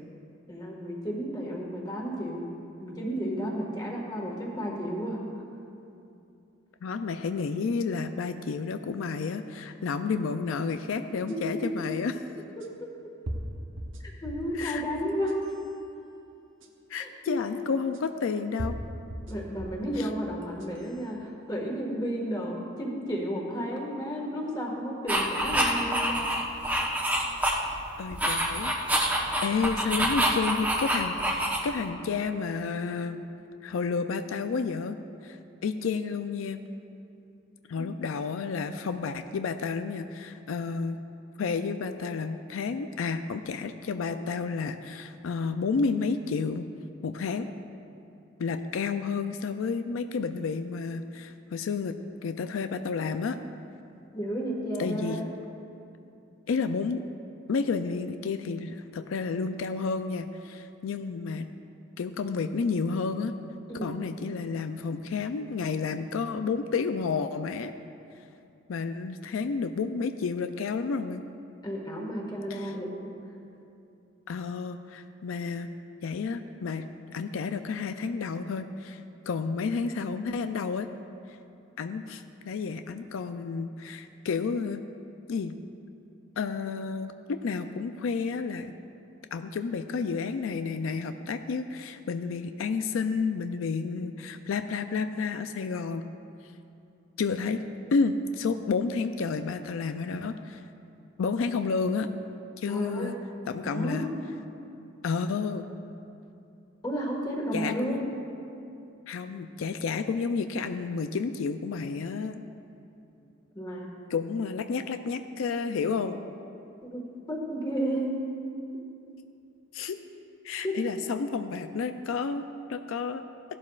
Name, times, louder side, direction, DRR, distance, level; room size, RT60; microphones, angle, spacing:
voice 1, 0.5-2.4 2.8-5.2 11.3-11.8 12.6-12.9 14.0-15.4 16.9-17.4 19.3-26.3 29.5-29.6 37.8-37.9 54.1-55.2 63.7-63.9 71.6-72.9 102.7-103.1 103.6-104.0 106.8-108.0 113.6-113.9 116.8-118.2 120.6-120.8, equal, 20° left, -2 dB, 1.7 m, -32 dB
voice 2, 6.8-12.1 14.5-14.8 16.9-18.8 20.0-20.1 28.0-28.7 29.4-33.2 33.6-35.0 35.2-36.6 37.7-41.0 41.4-46.7 47.0-47.5 48.4-52.0 52.2-53.4 54.8-55.2 56.5-57.0 57.5-61.5 62.0-63.4 63.8-67.7 68.7-71.2 72.5-72.7 74.3-75.7 76.0-76.8 77.1-80.9 81.8-84.8 85.3-85.5 86.4-88.7 89.3-96.1 97.2-97.6 97.9-100.6 101.2-102.1 102.6-103.1 103.5-104.1 105.0-105.7 107.5-108.0 109.1-112.4 114.1-116.2 119.7-120.0 120.4-123.2, left 5 dB, 85° left, 9 dB, 0.4 m, -31 dB
sound 1, 11.3-11.4 12.6-12.7 13.3-14.6 15.1-15.6 16.6-16.7 17.9-18.0 18.6-19.9 20.4-21.0, right 1 dB, 75° right, 0.9 m, -37 dB
sound 2, 25.1-27.8 28.1-31.9, right 1 dB, 10° right, 0.9 m, -26 dB
16.5 x 11.5 x 2.4 m, 2.7 s
head